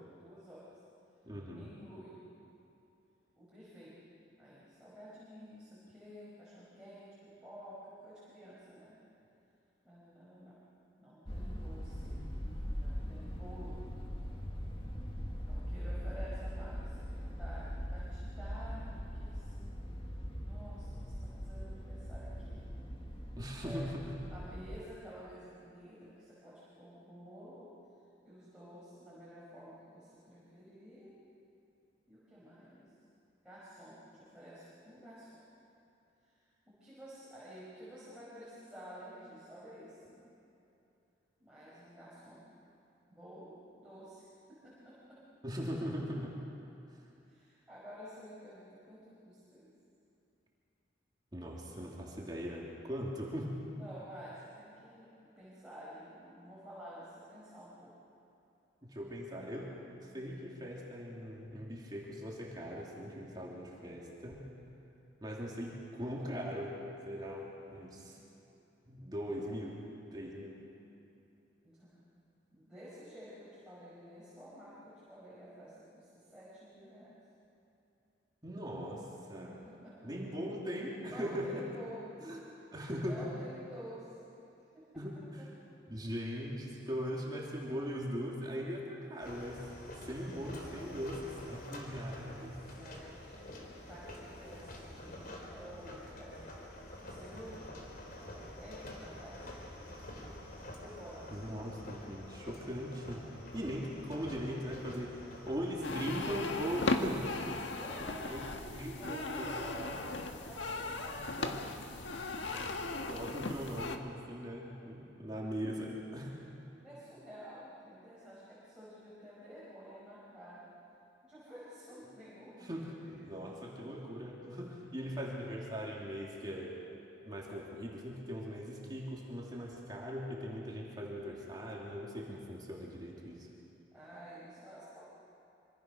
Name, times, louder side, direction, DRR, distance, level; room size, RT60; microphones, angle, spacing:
voice 1, 0.2-0.7 1.5-2.2 3.3-4.0 4.4-9.0 9.8-10.6 11.0-12.2 12.8-13.8 15.5-19.8 20.4-22.9 23.2-23.3 23.6-23.8 24.3-27.7 28.2-31.2 32.1-32.9 33.4-35.4 36.2-40.4 41.4-42.4 43.1-45.2 47.2-49.7 53.8-57.9 71.6-72.1 72.5-77.2 79.6-80.4 81.0-82.2 82.5-82.7 83.1-84.4 84.7-84.9 85.4-85.7 92.7-93.6 93.9-97.6 98.1-99.7 100.7-101.4 103.3-103.4 105.5-105.8 107.8-111.9 114.5-114.8 116.8-120.7 121.2-124.0 133.9-135.1, equal, 5° right, -9 dB, 5.7 m, -51 dB
voice 2, 1.2-1.7 23.4-24.0 45.4-46.4 51.3-53.6 58.8-59.7 60.0-64.4 65.2-68.2 68.9-69.8 70.1-70.6 78.4-79.6 80.0-81.6 82.2-82.4 82.7-83.3 84.9-85.2 85.9-89.7 90.0-92.7 101.3-103.3 103.5-105.2 105.5-107.3 107.6-107.8 108.3-109.8 111.1-111.5 113.0-116.4 122.6-122.9 123.2-126.8 127.2-133.5, equal, 25° right, -3 dB, 3.1 m, -40 dB
sound 1, 11.3-24.8, equal, 30° left, 1.9 m, -41 dB
sound 2, 89.2-106.1, left 1 dB, 50° left, 3.7 m, -48 dB
sound 3, 105.8-114.0, left 2 dB, 85° left, 1.6 m, -37 dB
26.0 x 25.5 x 6.3 m, 2.8 s
head